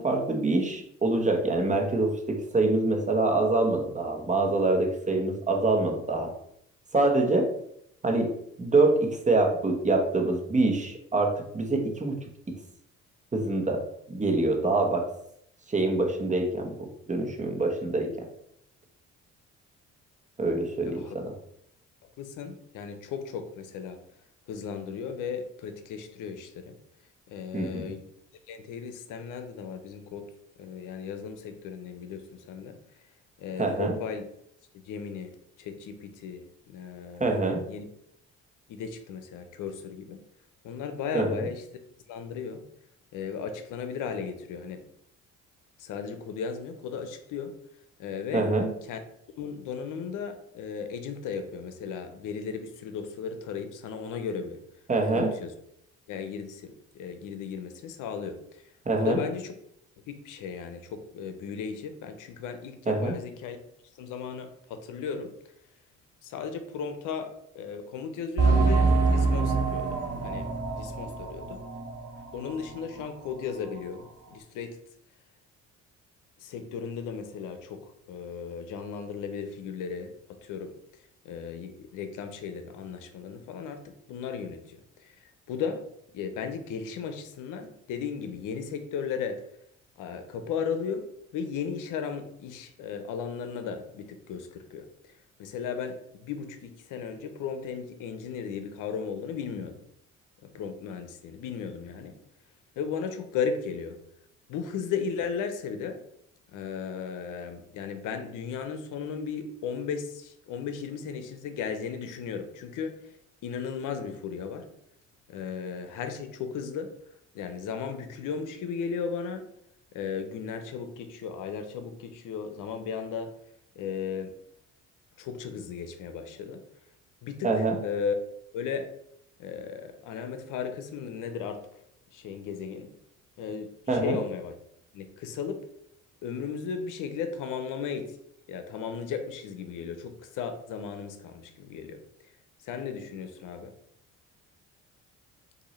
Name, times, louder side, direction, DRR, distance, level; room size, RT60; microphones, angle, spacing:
voice 1, 0.0-6.3 6.9-7.5 8.0-12.2 13.3-15.1 15.7-18.3 20.4-21.3 27.5-27.9 33.6-33.9 37.2-37.6 41.1-41.5 48.3-48.7 54.9-55.3 58.8-59.2 62.9-63.2 127.4-127.8 133.9-134.2, right 2 dB, 25° right, 3 dB, 1.1 m, -25 dB
voice 2, 20.8-21.2 22.2-24.0 24.5-26.7 27.3-28.0 28.5-30.3 30.6-32.8 33.4-34.2 34.9-35.3 35.6-37.2 37.7-37.9 38.7-40.2 40.6-41.6 42.1-42.6 43.1-44.8 45.8-47.5 48.0-48.5 48.9-49.0 49.3-54.6 55.1-55.5 56.1-58.4 59.0-59.5 60.1-63.6 64.0-65.3 66.2-71.6 72.3-74.8 76.4-80.7 81.2-84.8 85.5-85.9 86.1-89.4 90.0-94.9 95.4-99.8 100.5-102.2 102.8-104.0 104.5-106.0 106.5-113.0 113.4-114.7 115.3-116.9 117.3-119.4 119.9-123.3 123.8-124.3 125.2-126.6 127.2-128.2 128.5-128.9 129.4-131.8 132.1-132.9 133.4-134.5 134.9-135.6 136.2-138.2 138.5-142.0 142.6-143.7, left 6 dB, 75° left, 8 dB, 0.7 m, -35 dB
sound 1, 68.4-72.7 73.0-73.1 73.6-73.7, right 3 dB, 50° right, 1.3 m, -25 dB
4.7 x 2.6 x 4.1 m, 0.72 s
supercardioid pair, 70°, 32 cm